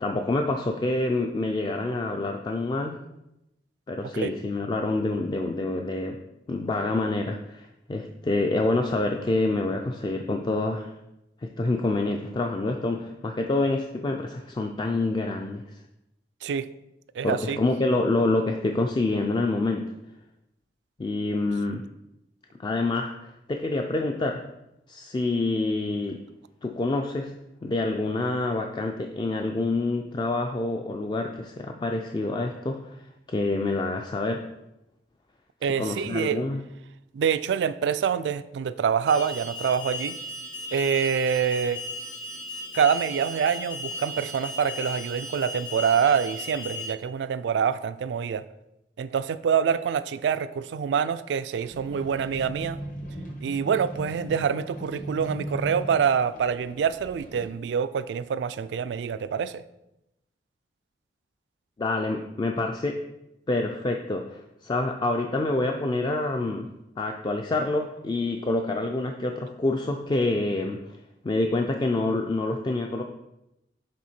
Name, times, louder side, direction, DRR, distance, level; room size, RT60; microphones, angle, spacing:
voice 1, 0.0-3.0 3.9-6.2 6.5-10.9 11.4-15.6 17.2-19.9 21.0-21.8 22.6-24.4 24.9-26.2 26.6-27.3 27.6-34.4 35.8-36.6 61.8-63.0 63.5-66.7 67.0-70.8 71.2-73.0, left 2 dB, 25° left, 3 dB, 0.3 m, -27 dB
voice 2, 17.2-17.6 35.6-36.4 37.1-40.2 40.7-41.8 42.7-48.4 49.0-52.8 53.4-59.6, right 7 dB, 75° right, 14 dB, 0.3 m, -26 dB
Alarm, 39.1-46.9, left 1 dB, 90° left, 1.7 m, -36 dB
sound 1, 51.6-57.5, right 1 dB, 50° left, 1.1 m, -38 dB
7.4 x 3.4 x 4.3 m, 0.89 s
head